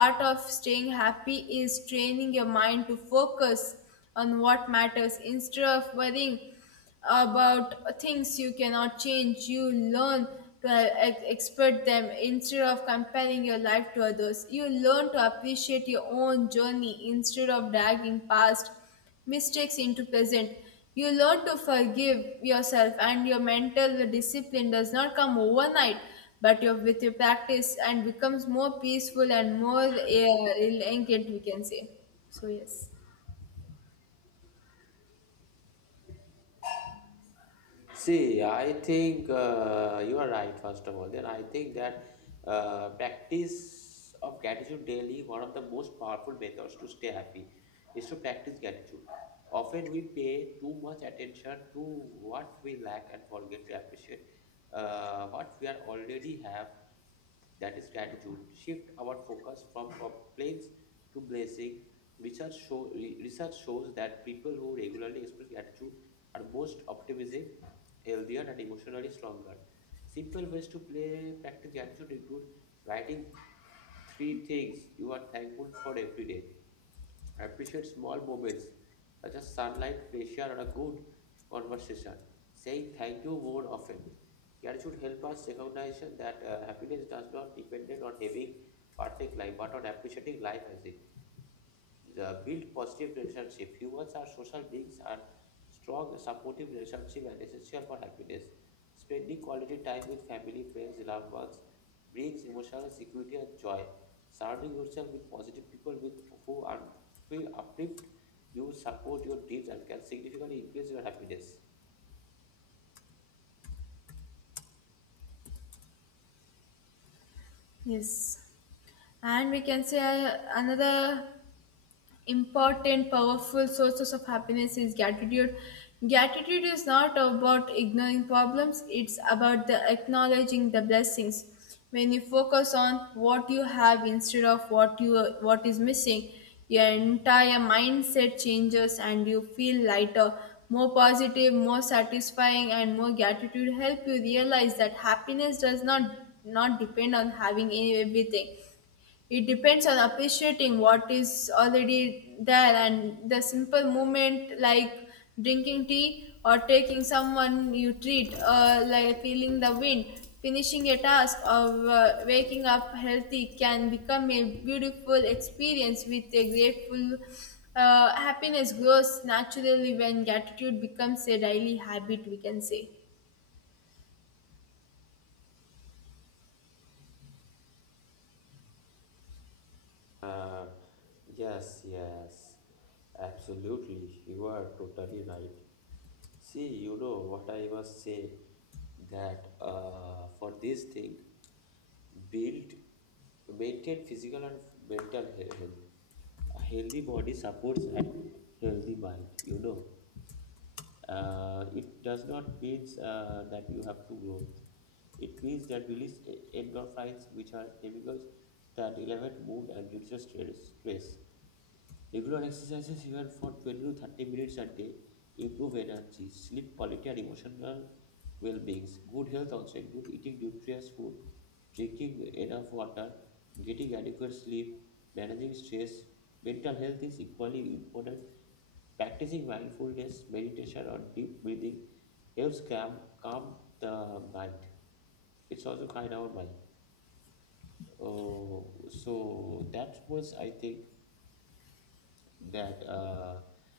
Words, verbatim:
part of staying happy is training your mind to focus on what matters instead of worrying about things you cannot change. You learn to uh, expect them instead of comparing your life to others. You learn to appreciate your own journey instead of dragging past mistakes into present. You learn to forgive yourself, and your mental discipline does not come overnight, but your, with your practice and becomes more peaceful and more uh, elegant, we can say. So yes. See, I think uh, you are right, first of all. Then I think that uh, practice of gratitude daily, one of the most powerful methods to stay happy, is to practice gratitude. Often we pay too much attention to what we lack and forget to appreciate uh, what we are already have, that is gratitude. Shift our focus from complaints to blessing. Research, show, re- research shows that people who regularly express gratitude are most optimistic, healthier, and emotionally stronger. Simple ways to play practice gratitude include writing three things you are thankful for every day. Appreciate small moments such as sunlight, fresh air, or a good conversation. Saying thank you more often. Gratitude help us recognize that uh, happiness does not depend on having perfect life, but on appreciating life as it. The build positive relationship. Humans are social beings, and strong supportive relationship are essential for happiness. Spending quality time with family, friends, loved ones brings emotional security and joy. Surrounding yourself with positive people with who are, will uplift you, support your dreams, and can significantly increase your happiness. Yes. And we can say uh, another important powerful sources of happiness is gratitude. Gratitude is not about ignoring problems, it's about the acknowledging the blessings. When you focus on what you have instead of what you what is missing, your entire mindset changes and you feel lighter, more positive, more satisfying, and more gratitude help you realize that happiness does not not depend on having any- everything. It depends on appreciating what is already there, and the simple moment like drinking tea or taking someone you treat, uh, like feeling the wind, finishing a task, or uh, waking up healthy can become a beautiful experience with a grateful. Uh, happiness grows naturally when gratitude becomes a daily habit, we can say. Uh, yes, yes, absolutely. You are totally right. See, you know what I must say that uh, for this thing, build, maintain physical and mental he- health. A healthy body supports a healthy mind. You know, uh, it does not means uh, that you have to grow. It means that release e- endorphins, which are chemicals that elevate mood and reduce stress. stress. Regular exercises, even for twenty to thirty minutes a day, improve energy, sleep quality, and emotional well being. Good health also include eating nutritious food, drinking enough water, getting adequate sleep, managing stress. Mental health is equally important. Practicing mindfulness, meditation, or deep breathing helps calm, calm the mind. It's also kind our mind. Oh, so that was, I think, that. Uh,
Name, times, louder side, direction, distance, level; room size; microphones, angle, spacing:
voice 1, 0.0-3.6 4.2-6.4 7.0-10.3 10.6-18.6 19.3-20.5 21.0-31.9 32.4-32.7 117.9-118.1 119.2-121.2 122.3-131.4 131.9-136.2 136.7-146.1 146.4-148.5 149.3-156.1 156.4-160.0 160.4-172.9, left 7 dB, 70° left, 1.7 m, -26 dB
voice 2, 36.0-47.5 47.9-54.2 54.7-56.7 57.6-60.7 61.1-61.8 62.2-66.0 66.3-67.8 68.0-69.6 70.1-72.5 72.9-76.4 77.4-78.7 79.2-81.0 81.5-82.2 82.6-84.1 84.6-88.6 89.0-91.0 92.0-95.3 95.8-98.5 99.1-101.6 102.1-103.9 104.3-106.9 107.3-108.0 108.5-111.5 180.2-180.9 181.3-182.6 183.1-185.6 186.4-188.4 189.0-191.2 192.1-192.8 193.5-195.8 196.5-199.9 201.1-204.5 205.2-208.2 208.8-211.1 212.1-215.0 215.4-217.9 218.4-221.2 221.7-223.2 223.6-224.7 225.1-226.0 226.4-228.3 229.0-231.8 232.4-234.6 235.5-236.6 237.9-240.9 242.4-243.4, left 5 dB, 40° left, 1.2 m, -38 dB
Coin (dropping), 155.5-167.8, left 1 dB, 10° left, 2.5 m, -49 dB
28.5 x 21.0 x 4.4 m
omnidirectional pair, 1.9 m